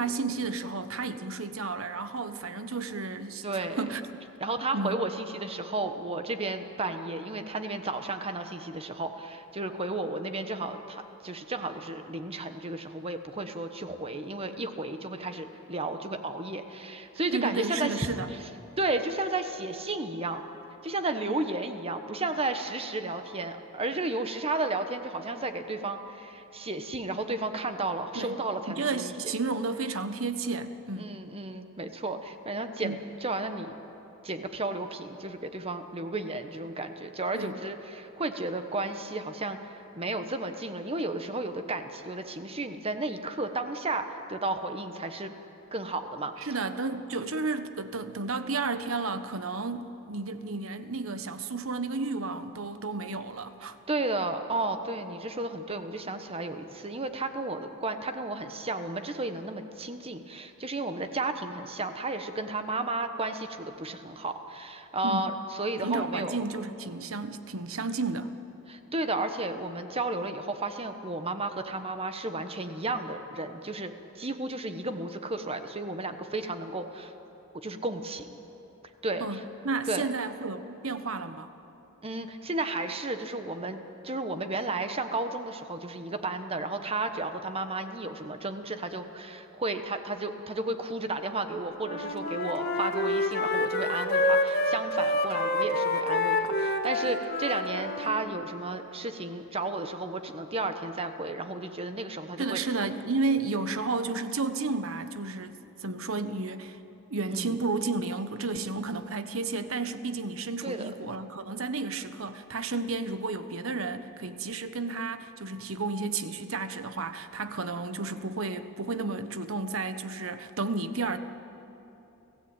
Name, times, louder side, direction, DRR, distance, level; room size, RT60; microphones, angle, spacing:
voice 1, 0.0-4.3 4.7-5.0 17.3-18.3 28.1-28.4 28.7-31.2 32.8-33.0 37.3-37.6 46.4-53.8 65.0-65.3 65.8-68.3 79.2-81.5 102.4-106.8 107.1-121.2, right 3 dB, 80° right, 11 dB, 1.2 m, -32 dB
voice 2, 3.4-3.8 4.4-18.0 18.8-20.4 20.8-29.3 31.0-33.0 33.2-33.8 34.2-45.3 45.7-46.3 53.6-65.3 65.6-66.4 68.7-77.1 77.6-78.4 79.0-79.4 79.9-80.1 82.0-102.6 107.3-107.5 110.6-110.9, right 2 dB, 30° right, 8 dB, 1.2 m, -33 dB
Wind instrument woodwind instrument, 91.8-98.1, left 2 dB, 50° left, 2.2 m, -27 dB
29.5 x 16.0 x 8.9 m, 3.0 s
head